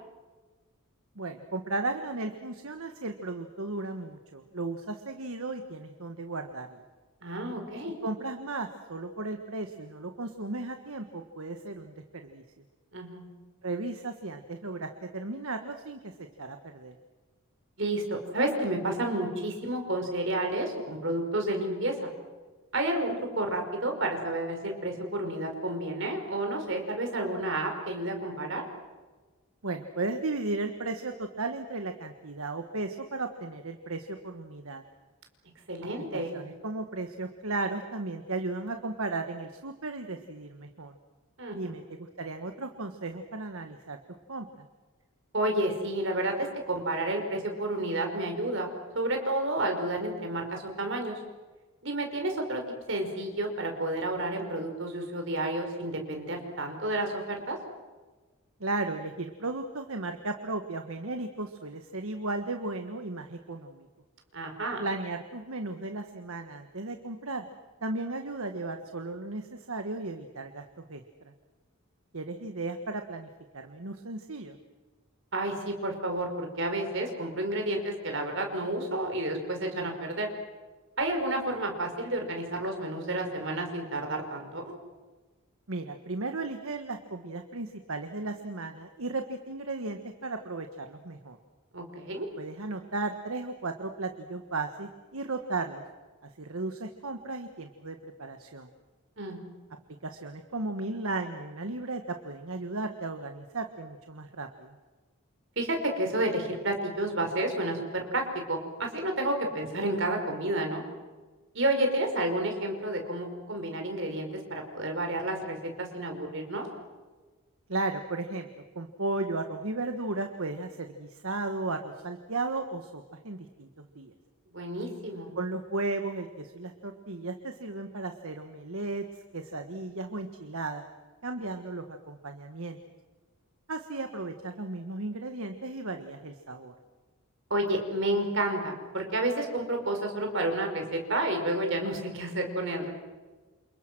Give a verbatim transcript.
Bueno, comprar a granel funciona si el producto dura mucho, lo usas seguido y tienes dónde guardarlo. Ah, ok. Si compras más solo por el precio y no lo consumes a tiempo, puede ser un desperdicio. Ujú. Revisa si antes lograste terminarlo sin que se echara a perder. Listo. ¿Sabes que me pasa muchísimo con cereales o con productos de limpieza? ¿Hay algún truco rápido para saber si el precio por unidad conviene? O no sé, tal vez alguna app que ayude a comparar. Bueno, puedes dividir el precio total entre la cantidad o peso para obtener el precio por unidad. Excelente. Aplicaciones como precios claros también te ayudan a comparar en el súper y decidir mejor. Ujú. Dime, ¿te gustarían otros consejos para analizar tus compras? Oye, sí, la verdad es que comparar el precio por unidad me ayuda, sobre todo al dudar entre marcas o tamaños. Dime, ¿tienes otro tip sencillo para poder ahorrar en productos de uso diario sin depender tanto de las ofertas? Claro, elegir productos de marca propia o genéricos suele ser igual de bueno y más económico. Ajá, Planear tus menús de la semana antes de comprar también ayuda a llevar solo lo necesario y evitar gastos extras. ¿Quieres ideas para planificar menús sencillos? ay, sí, por favor, porque a veces compro ingredientes que la verdad no uso y después se echan a perder. ¿Hay alguna forma fácil de organizar los menús de la semana sin tardar tanto? Mira, primero elige las comidas principales de la semana y repite ingredientes para aprovecharlos mejor. Ok, Puedes anotar tres o cuatro platillos bases y rotarlos, así reduces compras y tiempos de preparación. ujú, Aplicaciones como Midline o una libreta pueden ayudarte a organizarte mucho más rápido. fíjate que eso de elegir platillos base suena súper práctico. Así no tengo que pensar en cada comida, ¿no? Y oye, ¿tienes algún ejemplo de cómo combinar ingredientes para poder variar las recetas sin aburrirnos? Claro, por ejemplo, con pollo, arroz y verduras puedes hacer guisado, arroz salteado o sopas en distintos días. Con Buenísimo. los huevos, el queso y las tortillas te sirven para hacer omelets, quesadillas o enchiladas, cambiando los acompañamientos. Así aprovechas los mismos ingredientes y varías el sabor. Oye, me encanta, porque a veces compro cosas solo para una receta y luego ya no sé qué hacer con ella.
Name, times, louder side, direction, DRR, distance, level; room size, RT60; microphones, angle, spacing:
voice 1, 1.1-6.8 8.0-12.4 13.6-16.0 16.4-16.9 29.6-34.8 36.1-40.9 41.5-44.0 44.3-44.7 58.6-63.9 64.8-67.4 67.8-71.0 72.1-74.6 85.7-91.4 92.4-95.8 96.4-98.7 100.0-104.7 117.7-124.1 125.3-129.0 129.3-130.8 131.2-132.8 133.7-136.7, right 2 dB, 75° right, 6 dB, 1.5 m, -35 dB
voice 2, 7.2-8.0 12.9-13.2 17.8-22.1 22.7-28.6 35.7-36.3 41.4-41.7 45.3-48.7 48.9-51.2 51.8-52.6 52.9-57.6 64.3-64.8 75.3-80.3 81.0-84.6 91.7-92.3 99.2-99.4 105.6-110.8 111.5-116.7 124.5-125.3 137.5-142.9, right 1 dB, 55° right, 4 dB, 5.3 m, -30 dB
29.0 x 28.0 x 6.2 m, 1.3 s
head